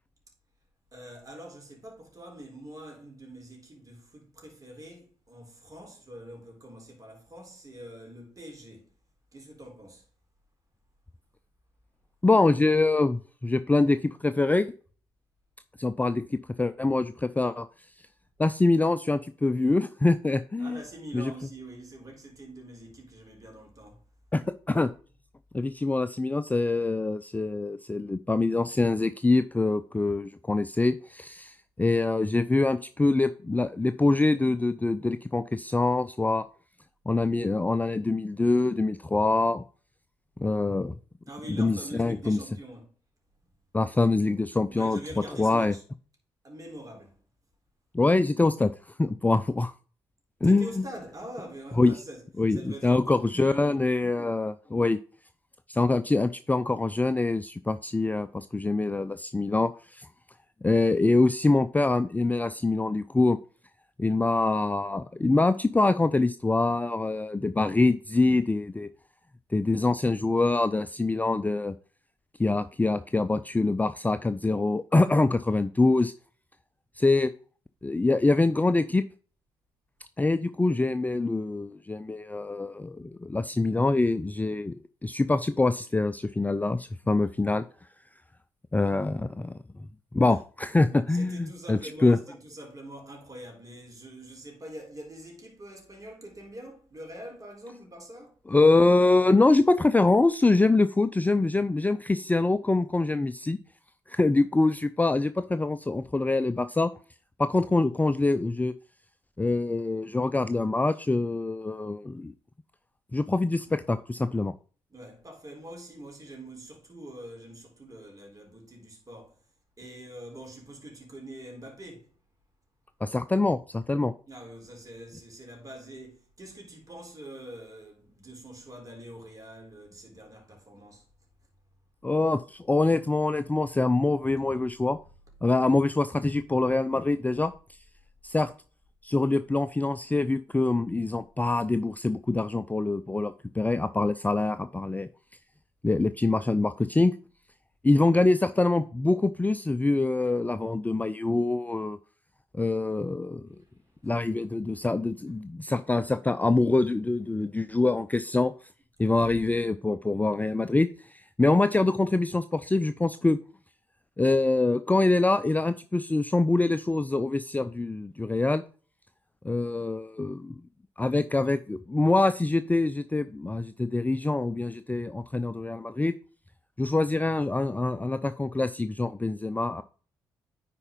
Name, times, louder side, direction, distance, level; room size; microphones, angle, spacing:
voice 1, 0.9-8.9 9.3-10.1 20.6-24.0 41.3-42.9 44.7-45.8 46.4-47.2 50.4-52.2 52.5-53.8 90.3-90.4 91.1-98.4 114.9-119.4 119.8-122.2 124.3-131.1 153.6-153.7 154.0-154.1 159.0-159.3, right 1 dB, 30° right, 3.6 m, -44 dB
voice 2, 12.2-14.7 15.8-17.7 18.4-20.8 21.1-21.3 24.3-24.4 24.7-24.9 25.5-36.4 37.1-39.6 40.4-40.9 41.6-42.4 43.7-45.0 45.4-45.7 47.9-48.7 49.0-49.7 50.4-50.8 51.8-51.9 52.4-55.0 55.7-60.1 60.6-63.4 64.0-68.9 69.5-71.8 72.4-76.1 77.0-77.3 77.8-79.0 80.2-84.7 85.0-87.6 88.7-89.6 90.1-92.2 98.5-103.6 104.1-106.9 107.4-108.7 109.4-112.3 113.1-114.5 123.0-124.1 132.0-135.0 135.4-137.5 138.2-138.5 139.0-145.1 145.8-147.1 147.8-152.0 152.5-153.5 154.0-158.5 159.0-163.4 164.2-168.6 169.4-170.5 171.0-176.1 176.8-179.8, left 2 dB, 15° left, 0.5 m, -25 dB
9.9 x 4.5 x 3.7 m
hypercardioid pair, 45°, 11 cm